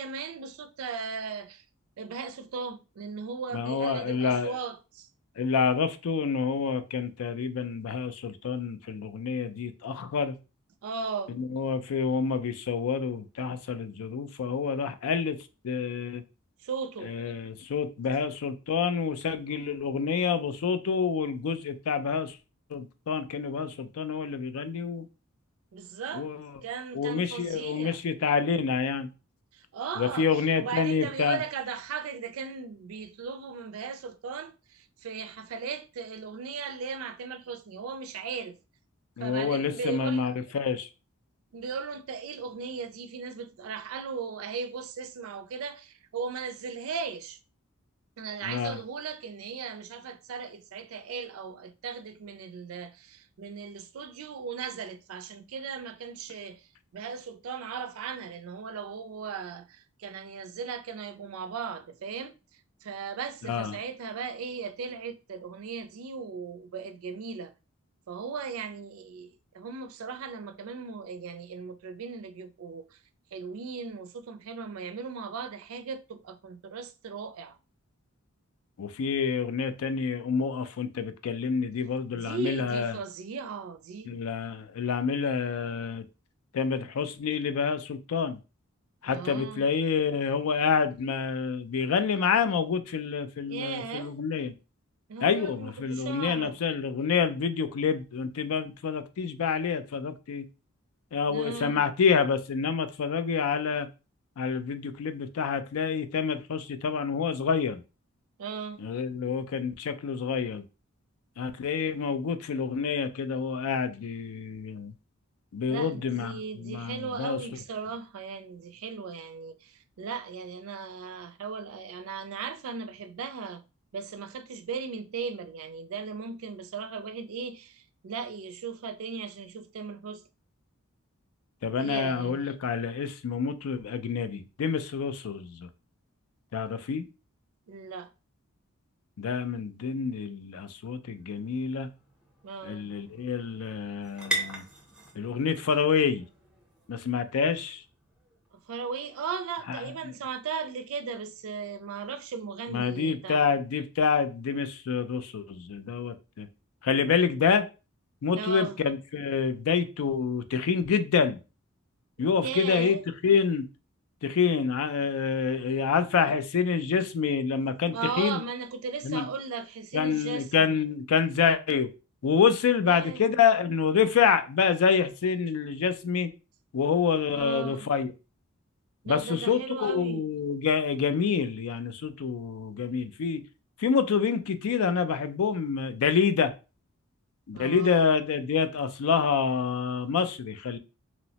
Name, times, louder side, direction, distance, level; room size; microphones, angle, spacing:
voice 1, 0.0-1.6 2.0-5.1 10.8-11.4 16.6-17.1 25.7-26.3 26.6-28.0 29.5-38.6 39.2-40.3 41.5-47.4 48.2-62.4 62.8-67.5 68.1-73.0 73.3-77.6 82.1-84.1 89.0-89.6 93.5-94.1 95.1-96.6 101.3-101.8 108.4-108.8 115.7-123.6 123.9-130.2 131.8-132.4 137.7-138.1 142.4-142.9 148.7-153.4 158.3-158.7 162.4-163.0 167.9-170.8 172.8-173.2 177.3-177.9 179.0-180.2 187.5-188.0, right 5 dB, 75° right, 0.4 m, -37 dB
voice 2, 3.5-4.6 5.4-10.4 11.4-15.4 15.6-16.2 17.0-22.4 22.7-25.1 26.1-26.5 26.9-29.1 30.0-31.4 39.2-40.9 48.4-48.8 63.5-63.8 78.8-83.0 84.1-86.1 86.5-88.4 89.0-94.5 95.2-100.4 101.1-103.9 104.4-107.8 108.8-110.6 111.4-114.9 115.5-117.4 131.6-135.7 136.5-137.1 139.2-141.9 142.6-144.6 145.2-146.2 146.9-147.8 149.7-150.1 152.7-156.5 156.8-157.6 158.2-161.4 162.2-163.0 163.2-163.7 164.2-168.4 169.0-169.3 169.9-171.9 172.2-176.3 176.7-178.1 179.1-183.4 183.8-186.5 187.5-190.8, left 6 dB, 80° left, 0.4 m, -27 dB
sound 1, 140.8-148.5, equal, 5° right, 0.6 m, -40 dB
3.0 x 2.0 x 2.7 m
head